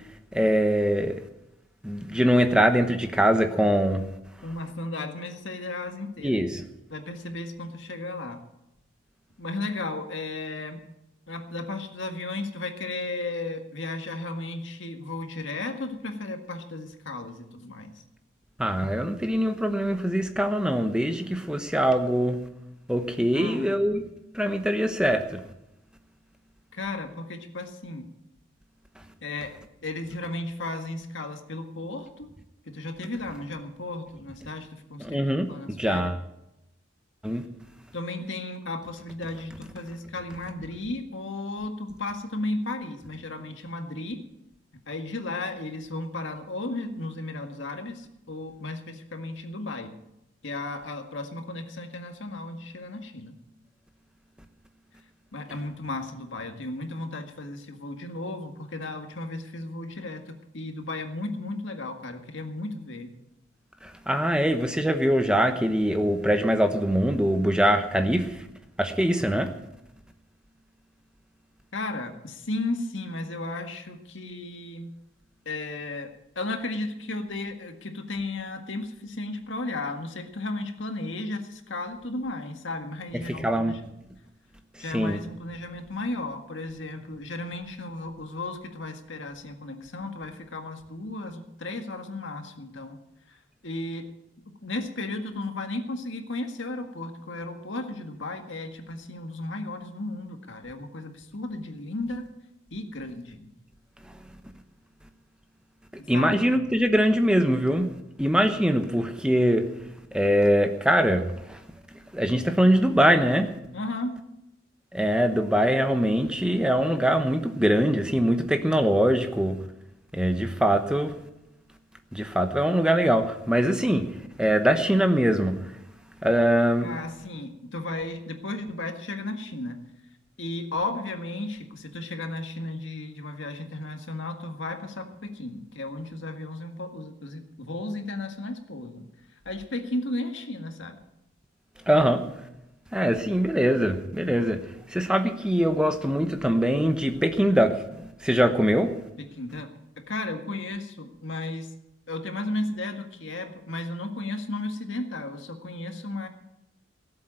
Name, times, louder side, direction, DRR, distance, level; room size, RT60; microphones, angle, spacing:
voice 1, 0.3-1.2 1.8-4.0 6.2-6.6 18.6-22.4 22.9-24.0 24.3-25.4 35.0-36.2 37.2-37.5 63.8-68.4 68.8-69.5 83.2-83.7 84.9-85.2 106.1-107.9 108.2-109.6 110.1-111.6 112.1-113.5 114.9-119.6 120.1-121.1 122.1-124.1 124.4-125.6 126.2-126.9 141.9-142.3 142.9-144.6 144.9-148.9, equal, 5° right, 7 dB, 1.0 m, -23 dB
voice 2, 4.4-6.4 6.9-8.4 9.4-10.8 11.3-17.9 23.3-23.7 26.7-28.1 29.2-29.5 29.8-32.3 32.7-36.1 37.9-44.2 44.9-49.9 50.4-53.4 55.3-63.1 71.7-74.9 75.5-83.8 84.8-93.0 93.3-93.4 93.6-94.1 94.6-102.2 102.7-103.5 106.0-106.4 113.7-114.2 126.8-129.8 130.4-139.1 139.5-141.0 149.2-149.7 150.1-151.7 152.1-156.3, left 2 dB, 70° left, 6 dB, 1.8 m, -34 dB
17.5 x 7.9 x 8.9 m, 0.87 s
head